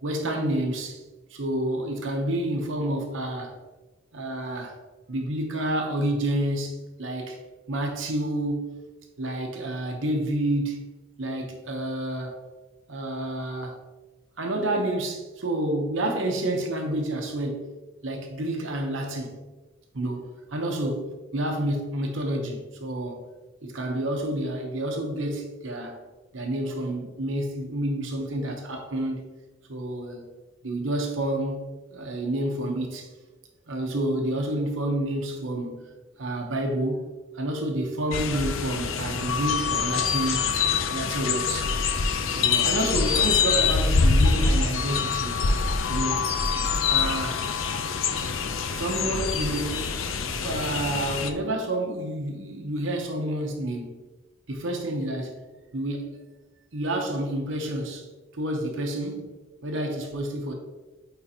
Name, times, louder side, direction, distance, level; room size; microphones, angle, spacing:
voice 1, 0.0-1.0 1.3-3.5 4.1-4.8 5.1-7.4 7.7-8.8 9.2-10.9 11.2-12.4 12.9-13.8 14.4-17.7 18.0-19.4 19.9-23.2 23.6-26.0 26.3-29.2 29.7-30.3 30.6-33.1 33.7-35.8 36.2-37.0 37.3-40.5 40.9-41.7 42.3-45.4 45.9-46.2 46.9-47.5 48.3-48.4 48.7-49.9 50.4-54.0 54.5-55.3 55.7-56.2 56.7-58.1 58.4-59.3 59.6-60.5, right 1 dB, 75° right, 0.9 m, -29 dB
sound 1, 38.1-51.3, left 5 dB, 85° left, 0.6 m, -25 dB
8.9 x 3.9 x 2.9 m
head